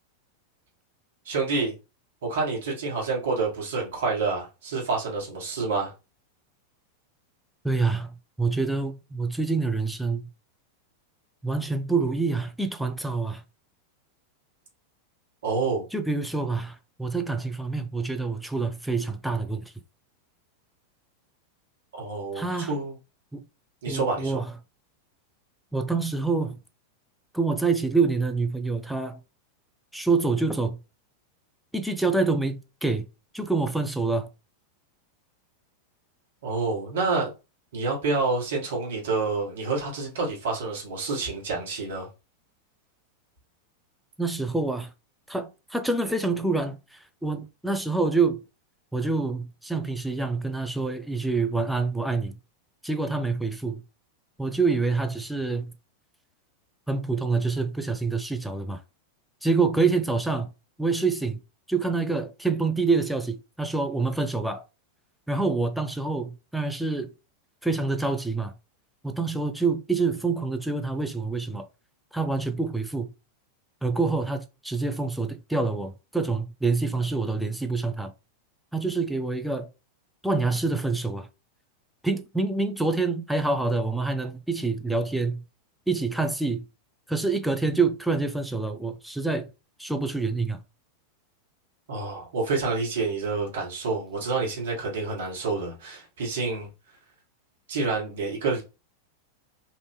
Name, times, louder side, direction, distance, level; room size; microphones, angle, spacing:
voice 1, 1.2-1.7 2.2-5.9 15.4-15.8 21.9-22.9 23.8-24.4 36.4-37.3 37.7-42.1 91.9-96.7 97.7-98.6, right 4 dB, 60° right, 1.5 m, -28 dB
voice 2, 7.6-10.3 11.4-13.4 15.9-19.7 22.3-22.8 23.3-23.4 23.9-24.4 25.7-26.6 27.3-29.2 29.9-30.8 31.7-33.1 33.3-34.3 44.2-44.9 45.3-48.4 48.9-52.3 52.8-53.8 54.4-55.7 56.9-58.8 59.4-60.5 60.8-61.4 61.7-64.6 65.3-67.1 67.6-68.5 69.0-71.7 72.1-73.1 73.8-78.1 78.7-79.7 80.2-81.3 82.0-85.4 85.9-86.7 87.1-89.5 89.8-90.6, right 3 dB, ahead, 0.5 m, -26 dB
3.3 x 2.6 x 3.2 m
figure-of-eight pair, 90°, 0 cm